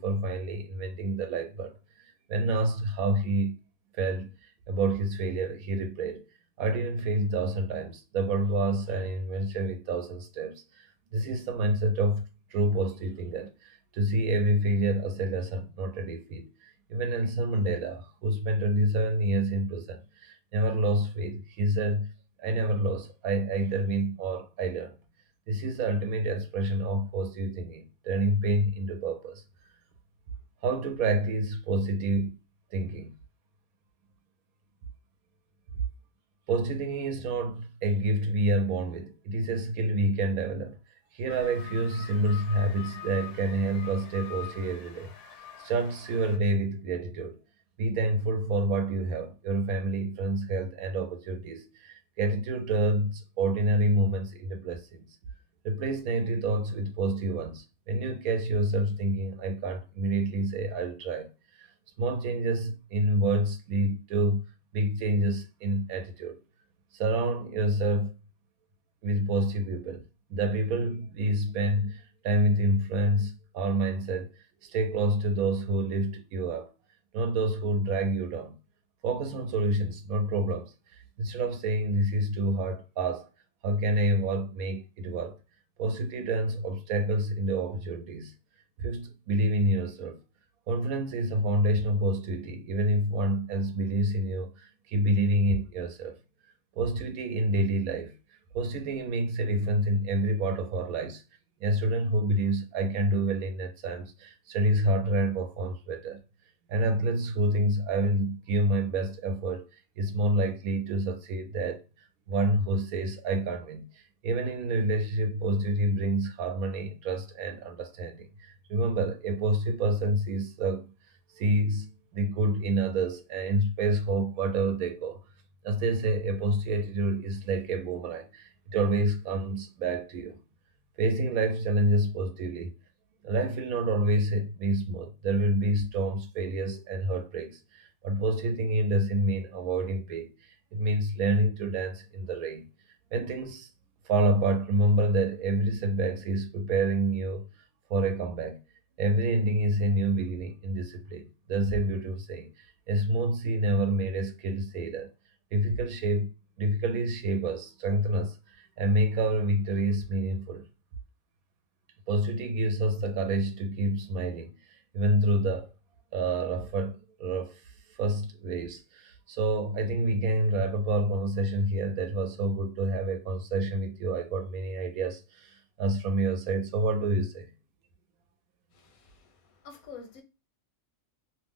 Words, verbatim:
for finally inventing the light bulb. When asked how he felt about his failure, he replied, I didn't fail thousand times. The bulb was an invention with thousand steps. This is the mindset of true positive thinker, to see every failure as a lesson, not a defeat. Even Nelson Mandela, who spent twenty-seven years in prison, never lost faith. He said, I never lost. I either win or I learn. This is the ultimate expression of positive thinking, turning pain into purpose. How to practice positive thinking? Positive thinking is not a gift we are born with, it is a skill we can develop. Here are a few simple habits that can help us stay positive every day. Start your day with gratitude. Be thankful for what you have, your family, friends, health, and opportunities. Gratitude turns ordinary moments into blessings. Replace negative thoughts with positive ones. When you catch yourself thinking, I can't, immediately say, I'll try. Small changes in words lead to big changes in attitude. Surround yourself with positive people. The people we spend time with influence our mindset. Stay close to those who lift you up, not those who drag you down. Focus on solutions, not problems. Instead of saying this is too hard, ask how can I work, make it work. Positivity turns obstacles into opportunities. Fifth, believe in yourself. Confidence is a foundation of positivity. Even if one else believes in you, keep believing in yourself. Positivity in daily life. Positive thinking makes a difference in every part of our lives. A student who believes I can do well in exams studies harder and performs better. An athlete who thinks I will give my best effort is more likely to succeed than one who says I can't win. Even in a relationship, positivity brings harmony, trust, and understanding. Remember, a positive person sees the, sees the good in others and inspires hope wherever they go. As they say, a positive attitude is like a boomerang. It always comes back to you. Facing life's challenges positively. Life will not always be smooth. There will be storms, failures, and heartbreaks. But positive thinking doesn't mean avoiding pain. It means learning to dance in the rain. When things fall apart, remember that every setback is preparing you for a comeback. Every ending is a new beginning in discipline. That's a beautiful saying. A smooth sea never made a skilled sailor. Difficult shape, difficulties shape us, strengthen us, and make our victories meaningful. Positivity gives us the courage to keep smiling, even through the uh, rough, roughest waves. So I think we can wrap up our conversation here. That was so good to have a conversation with you. I got many ideas as from your side. So what do you say? Of course,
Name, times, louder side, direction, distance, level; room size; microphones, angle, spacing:
voice 1, 0.0-1.8 2.3-3.6 3.9-4.3 4.7-6.2 6.6-22.1 22.4-25.0 25.5-29.4 30.6-32.4 32.7-33.1 36.5-40.7 41.1-47.4 47.8-55.1 55.6-61.3 61.6-61.7 62.0-64.4 64.7-66.4 66.9-68.2 69.0-70.0 70.3-76.7 77.1-78.6 79.0-83.3 83.6-85.4 85.8-88.3 88.8-90.2 90.7-96.2 96.8-98.1 98.5-101.2 101.6-106.2 106.7-109.7 110.0-111.8 112.3-113.9 114.2-120.9 121.4-121.9 122.1-125.2 125.6-130.4 131.0-132.7 133.2-140.3 140.7-142.7 143.1-143.7 144.0-147.5 147.9-148.6 149.0-152.5 152.9-155.1 155.5-156.3 156.6-160.7 162.1-164.6 164.9-165.7 166.1-167.6 168.0-177.5, right 1 dB, 90° right, 1.1 m, -28 dB
sound 1, 41.3-46.4, left 11 dB, 65° left, 0.8 m, -45 dB
voice 2, 178.7-180.2, left 5 dB, 85° left, 1.2 m, -48 dB
2.8 x 2.1 x 3.5 m
omnidirectional pair, 1.5 m